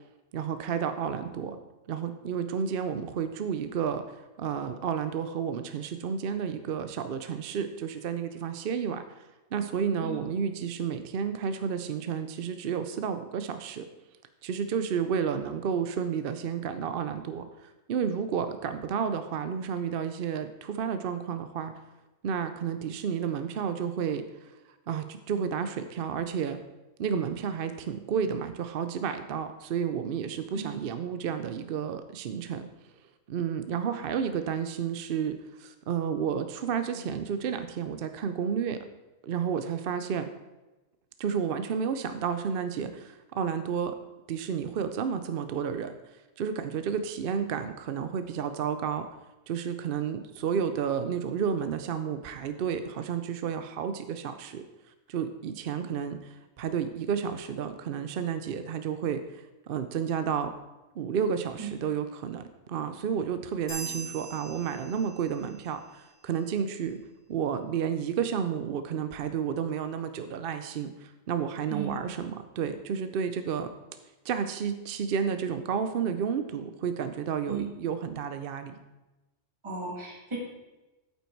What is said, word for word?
然后开到奥兰多，然后因为中间我们会住一个呃奥兰多和我们城市中间的一个小的城市，就是在那个地方歇一晚。那所以呢，我们预计是每天开车的行程其实只有四到五个小时，其实就是为了能够顺利的先赶到奥兰多。因为如果赶不到的话，路上遇到一些突发的状况的话，那可能迪士尼的门票就会啊 就, 就会打水漂，而且那个门票还挺贵的嘛，就好几百刀，所以我们也是不想延误这样的一个行程。嗯，然后还有一个担心是，呃，我出发之前就这两天我在看攻略，然后我才发现，就是我完全没有想到圣诞节奥兰多迪士尼会有这么这么多的人，就是感觉这个体验感可能会比较糟糕，就是可能所有的那种热门的项目排队，好像据说要好几个小时，就以前可能排队一个小时的，可能圣诞节它就会呃增加到五六个小时都有可能啊，所以我就特别担心说啊，我买了那么贵的门票，可能进去我连一个项目我可能排队我都没有那么久的耐心，那我还能玩什么？对，就是对这个假期期间的这种高峰的拥堵会感觉到有有很大的压力。哦，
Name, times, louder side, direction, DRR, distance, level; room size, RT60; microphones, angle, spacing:
voice 1, 0.3-1.6 1.9-9.2 9.5-13.9 14.4-21.7 22.2-24.5 24.9-26.6 27.0-32.7 33.3-38.8 39.2-40.3 41.2-44.0 44.3-45.9 46.4-49.1 49.5-54.6 55.1-60.5 61.0-67.0 67.3-73.7 74.2-78.8, right 7 dB, 60° right, 9 dB, 0.7 m, -31 dB
sound 1, 63.7-65.5, right 4 dB, 15° left, 3.8 m, -41 dB
voice 2, 79.6-80.4, right 5 dB, 25° right, -5 dB, 2.1 m, -35 dB
8.9 x 8.1 x 4.5 m, 1.1 s
omnidirectional pair, 1.3 m